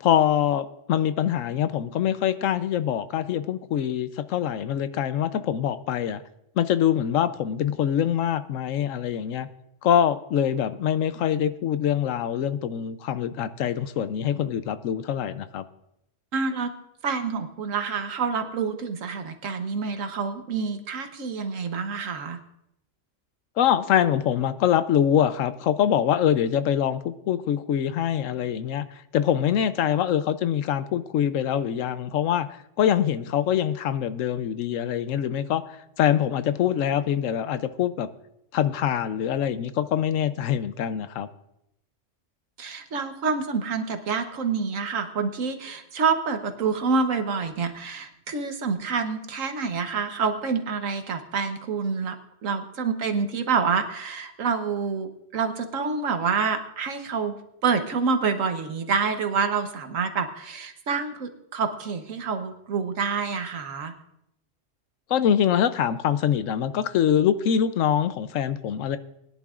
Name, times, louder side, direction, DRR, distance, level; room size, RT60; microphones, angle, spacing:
voice 1, 0.0-6.2 6.6-9.5 9.8-15.6 23.6-28.9 29.1-32.5 32.8-38.1 38.5-41.3 65.1-69.0, left 9 dB, 90° left, 13 dB, 1.0 m, -24 dB
voice 2, 16.3-16.7 17.0-22.4 42.6-63.9, right 5 dB, 85° right, 7 dB, 1.4 m, -27 dB
21.0 x 10.5 x 2.5 m, 0.79 s
omnidirectional pair, 1.3 m